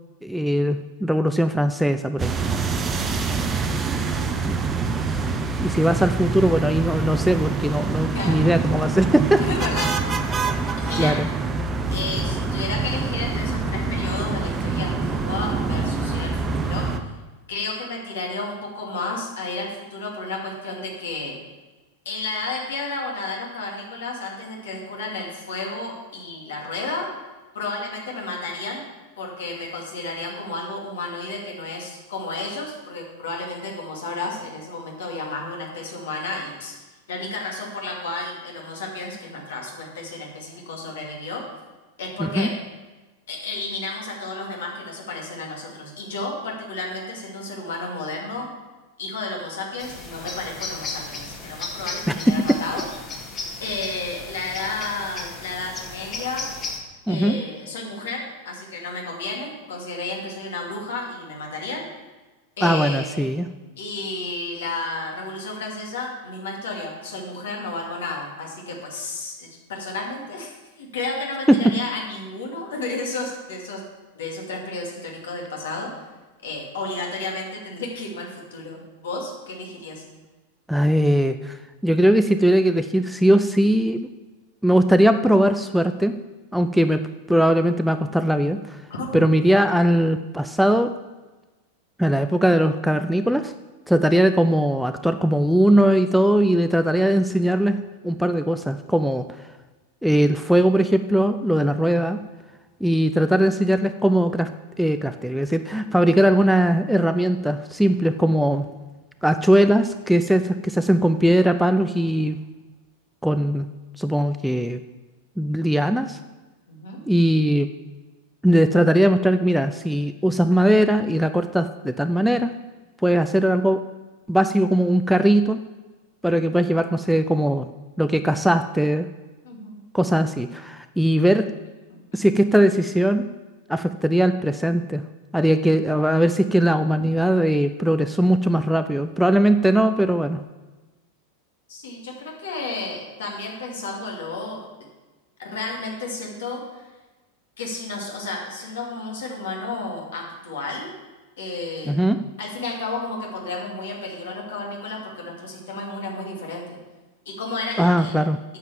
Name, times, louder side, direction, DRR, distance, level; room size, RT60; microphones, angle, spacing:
voice 1, 0.2-2.3 5.6-9.4 11.0-11.3 42.2-42.5 52.1-52.3 57.1-57.4 62.6-63.5 71.5-71.7 80.7-81.6 81.8-84.1 84.6-86.2 86.5-87.0 87.3-88.8 89.1-90.9 92.0-93.5 93.9-97.8 98.0-99.2 100.0-102.2 102.8-104.5 104.8-108.7 109.2-112.4 113.2-113.7 114.0-114.8 115.4-116.2 117.1-117.7 118.4-122.5 123.0-123.8 124.3-125.6 126.2-127.7 128.0-129.1 129.9-131.5 132.1-133.2 133.7-135.0 135.3-140.4 151.9-152.2 157.8-158.4, equal, ahead, 9 dB, 0.4 m, -19 dB
sound 1, 2.2-17.0, right 4 dB, 20° right, 0.8 m, -25 dB
voice 2, 2.9-3.2 3.9-4.8 8.1-8.5 9.4-9.9 10.8-11.2 11.9-17.1 17.5-21.4 22.0-27.1 27.5-28.8 29.2-41.4 42.0-42.5 43.3-48.5 49.0-52.9 53.6-56.5 57.1-61.9 62.6-63.3 63.8-73.8 74.1-75.9 76.4-80.1 88.9-89.2 116.7-117.0 129.4-129.8 131.9-132.2 141.7-144.7 145.4-146.9 147.6-151.0 151.4-151.9 152.4-156.8 157.3-158.1, left 3 dB, 60° left, 0 dB, 2.5 m, -32 dB
sound 2, 49.8-56.8, left 3 dB, 25° left, 1.9 m, -35 dB
9.3 x 7.4 x 7.2 m, 1.2 s
figure-of-eight pair, 90°, 0 cm